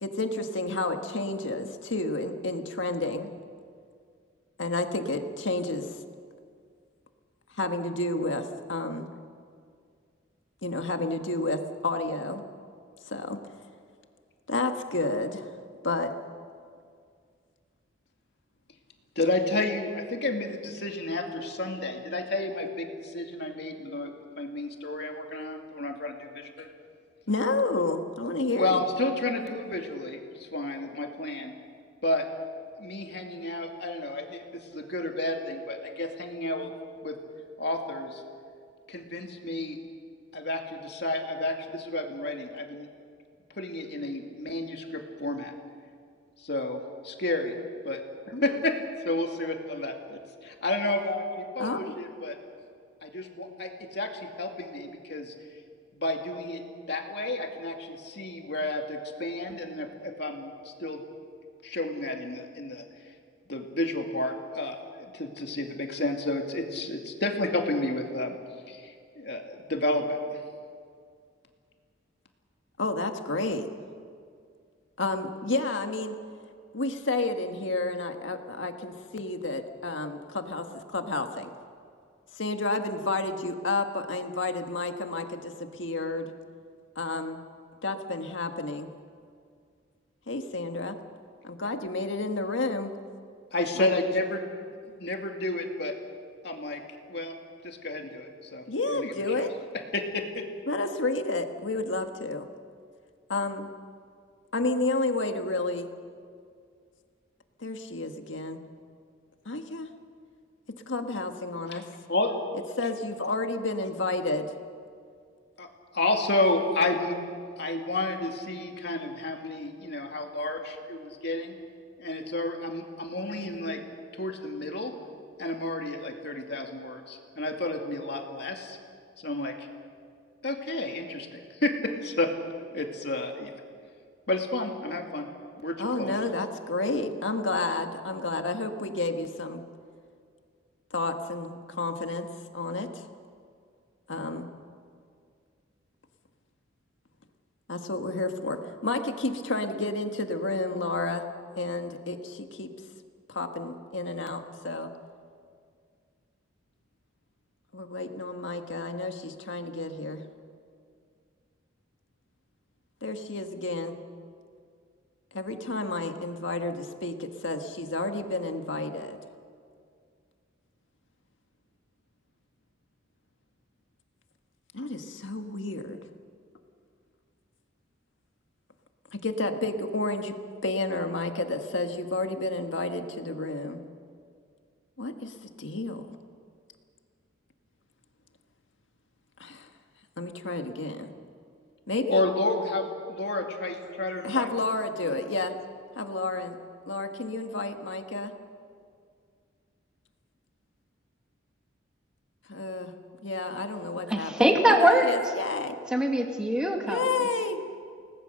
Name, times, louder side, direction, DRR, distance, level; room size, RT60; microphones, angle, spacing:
voice 1, 0.0-3.3 4.6-5.9 7.5-9.1 10.6-12.4 13.1-13.4 14.5-15.5 15.8-16.2 27.3-28.8 48.3-48.5 51.6-51.9 72.8-73.7 75.0-76.2 76.7-81.5 82.4-86.3 86.9-87.4 87.8-88.9 90.3-91.0 91.4-93.0 93.7-93.9 98.7-99.5 100.7-102.5 103.3-103.7 104.5-105.9 107.6-108.6 109.4-109.9 110.9-111.9 112.8-114.5 135.8-139.6 140.9-143.0 144.1-144.5 147.7-151.3 151.6-152.7 153.3-154.9 157.7-160.2 163.0-164.0 165.3-169.2 174.7-176.0 179.1-180.4 180.6-183.8 185.0-186.2 189.4-189.7 190.2-191.1 191.9-192.2 194.2-195.6 196.0-196.6 196.9-198.3 202.5-202.9 203.2-205.8 206.9-207.6, left 2 dB, 90° left, 6 dB, 1.6 m, -30 dB
voice 2, 19.2-26.7 28.5-31.5 32.0-32.3 32.8-36.7 37.0-37.2 37.6-38.2 38.9-39.8 40.3-42.9 43.6-45.5 46.4-46.8 47.0-47.5 47.8-48.0 48.4-48.7 49.0-52.4 53.0-55.3 56.0-56.6 56.9-61.0 61.6-62.8 63.5-68.4 68.7-70.2 93.5-94.4 94.9-95.9 96.4-96.8 97.1-97.4 97.6-99.5 99.9-100.5 111.7-111.8 112.1-112.3 115.6-115.7 115.9-117.2 117.6-121.6 122.0-123.8 124.2-124.9 125.4-128.8 129.2-129.7 130.4-132.3 132.6-133.5 134.3-135.3 135.6-136.2 192.1-194.5 195.0-195.2, left 2 dB, 60° left, 3 dB, 2.4 m, -31 dB
voice 3, 204.1-205.1 205.9-207.1, right 1 dB, 5° right, 2 dB, 1.9 m, -22 dB
30.0 x 19.5 x 6.6 m, 2.2 s
head